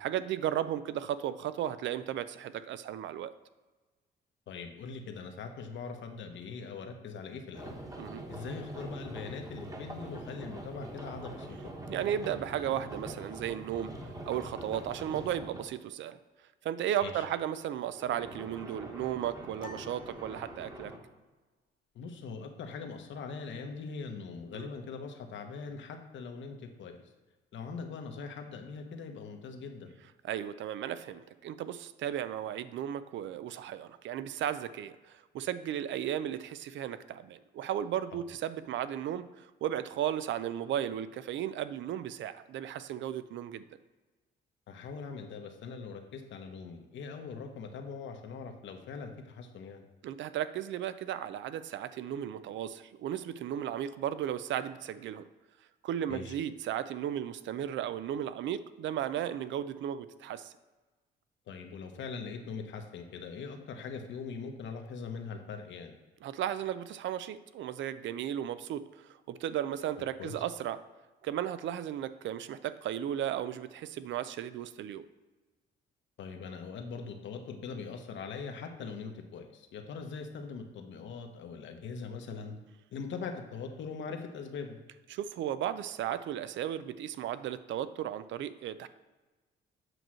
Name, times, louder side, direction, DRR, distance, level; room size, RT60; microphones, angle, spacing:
voice 1, 0.0-3.3 8.0-8.2 11.9-13.9 14.3-16.2 16.6-20.9 24.5-24.7 30.2-43.6 50.0-55.2 55.8-60.5 66.2-70.8 71.2-75.1 85.1-88.9, right 10 dB, 70° right, 14 dB, 0.4 m, -35 dB
voice 2, 4.5-7.8 8.3-11.7 17.0-17.2 21.9-27.0 27.5-29.9 38.1-38.2 44.7-49.8 56.1-56.4 61.5-65.9 70.2-70.4 76.2-82.6 82.9-84.8, left 5 dB, 70° left, 5 dB, 1.0 m, -41 dB
sound 1, 7.5-15.7 17.9-21.0, right 1 dB, 15° right, 1.1 m, -44 dB
sound 2, 19.6-21.1, left 5 dB, 40° left, 0.6 m, -52 dB
7.7 x 3.0 x 6.2 m, 1.2 s
cardioid pair, 90°, 20 cm